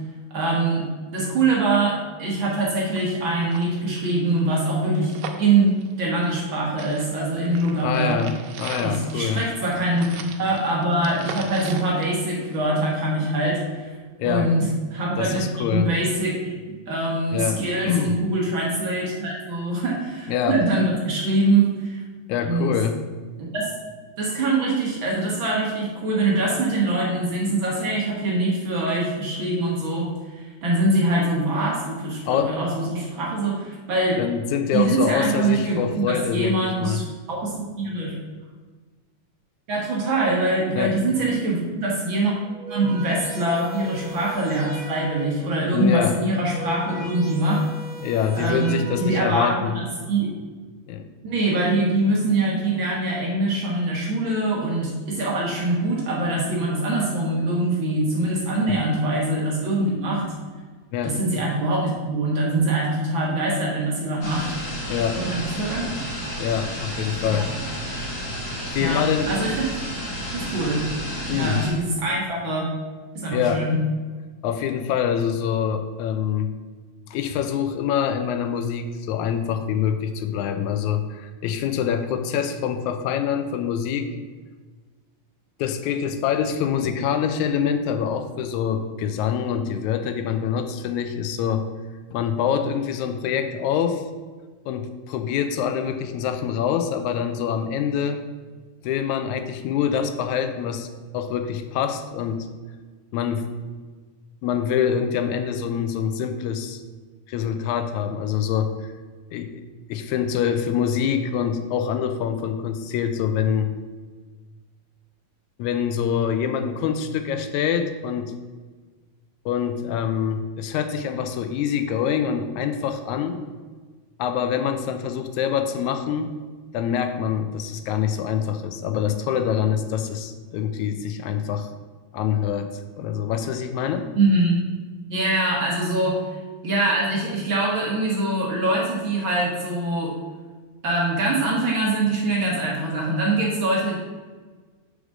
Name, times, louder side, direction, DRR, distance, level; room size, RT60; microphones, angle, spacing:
voice 1, 0.3-8.2 8.8-14.0 14.2-16.5 16.9-22.0 22.4-22.8 23.5-23.7 24.2-34.2 34.7-38.2 39.7-42.3 42.7-47.6 48.3-50.3 51.2-60.3 61.0-64.6 65.1-65.9 67.2-67.4 68.8-69.6 70.3-70.8 71.3-72.7 73.1-73.8 134.1-134.6 135.1-136.2 136.6-140.1 140.8-143.9, right 2 dB, 50° right, -3 dB, 1.7 m, -23 dB
sound 1, 3.0-3.1 3.4-6.5 6.8-12.9 13.3-13.4, right 7 dB, 80° right, 2.0 m, -39 dB
voice 2, 7.8-9.4 14.2-14.5 15.2-15.9 17.3-18.2 20.3-20.6 22.3-23.0 32.3-32.6 34.2-37.0 40.8-41.0 45.7-46.2 48.0-49.8 50.9-51.1 58.7-58.8 60.9-61.2 64.9-65.2 66.4-67.5 68.8-69.3 71.3-71.6 73.3-73.7 74.4-76.6 77.1-84.1 85.6-91.7 92.1-94.0 94.7-98.2 98.8-100.9 101.1-102.5 103.1-103.5 104.4-106.8 107.3-108.9 109.3-109.6 109.9-113.7 115.6-118.4 119.5-123.4 124.2-126.3 126.7-131.7 132.1-134.1, left 8 dB, 85° left, 8 dB, 2.0 m, -25 dB
sound 2, 41.1-41.6 42.4-45.5 46.3-49.5, right 1 dB, 25° right, 0.8 m, -39 dB
sound 3, 64.2-71.7, equal, 45° left, 2.4 m, -31 dB
5.0 x 5.0 x 6.3 m, 1.4 s
omnidirectional pair, 3.3 m